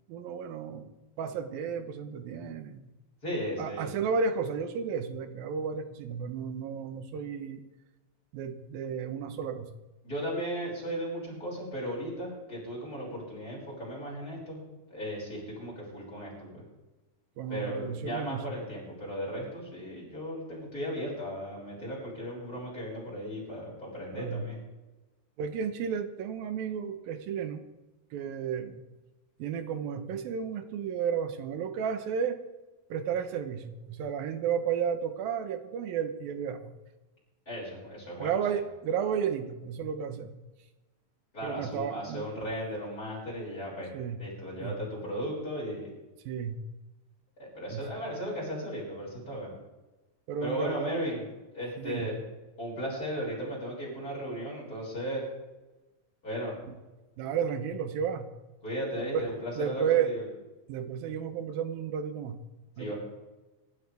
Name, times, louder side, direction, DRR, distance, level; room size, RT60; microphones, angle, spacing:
voice 1, 0.1-0.9 1.2-2.8 3.6-7.6 8.3-9.7 17.4-18.4 24.1-24.4 25.4-27.6 28.1-28.8 29.4-32.4 32.9-36.7 38.2-40.3 41.4-42.3 43.9-44.2 44.6-44.7 46.3-46.6 47.7-47.8 50.3-51.0 51.8-52.1 57.2-58.3 59.1-59.2 59.6-60.1 60.7-62.4 62.8-62.9, right 7 dB, 90° right, 9 dB, 2.9 m, -32 dB
voice 2, 3.2-3.9 10.0-16.6 17.5-24.6 37.5-38.4 41.3-43.9 44.2-45.9 47.4-49.5 50.4-51.2 51.5-52.1 52.6-55.3 56.2-56.5 58.6-60.2 62.8-62.9, equal, 25° left, -5 dB, 6.7 m, -36 dB
25.0 x 13.0 x 3.5 m, 1.1 s
omnidirectional pair, 4.0 m